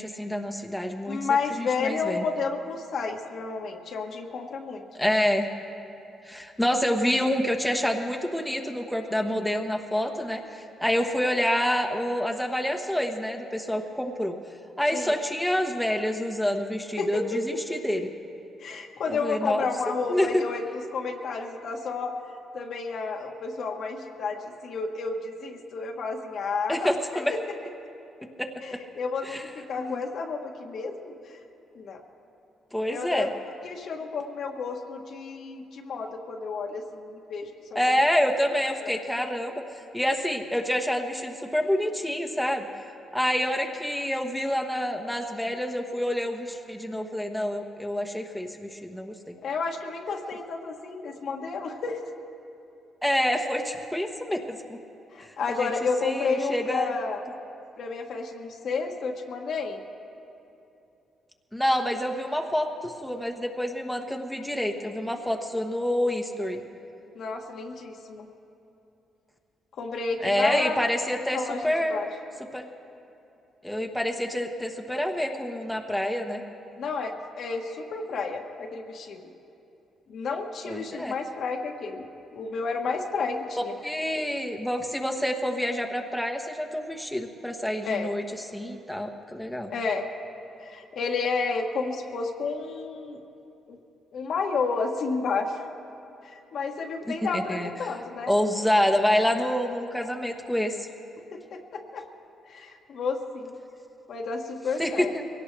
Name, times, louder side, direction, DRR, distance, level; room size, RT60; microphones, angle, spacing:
voice 1, 0.0-1.2 1.5-2.3 4.9-5.5 6.2-14.3 14.8-18.1 19.1-19.7 20.1-20.4 26.7-27.3 28.4-28.8 29.2-29.5 29.8-30.0 32.7-33.3 37.7-39.6 39.9-42.7 43.1-49.4 53.0-54.8 55.2-55.7 56.0-56.9 61.5-66.6 70.2-72.0 72.5-72.7 73.6-76.4 80.7-81.1 83.8-88.2 88.5-89.7 97.1-97.7 98.3-100.9 104.8-105.3, equal, ahead, 2 dB, 1.2 m, -27 dB
voice 2, 1.0-4.8 14.9-15.1 17.0-17.6 18.6-20.6 20.9-22.1 22.5-26.9 27.3-27.4 28.6-31.4 31.7-32.0 32.9-33.3 33.6-37.5 37.9-38.0 38.8-38.9 49.4-52.0 55.1-57.2 57.8-59.8 67.1-68.3 69.8-70.9 71.3-71.6 71.9-72.1 76.8-79.2 80.1-82.0 82.3-83.7 87.8-88.1 89.7-90.1 90.6-93.2 93.7-93.8 94.1-95.6 96.2-98.3 101.3-102.0 102.5-103.6 104.1-105.1, left 4 dB, 65° left, 2 dB, 1.4 m, -31 dB
22.5 x 17.5 x 3.3 m, 2.8 s
cardioid pair, 90°, 0 cm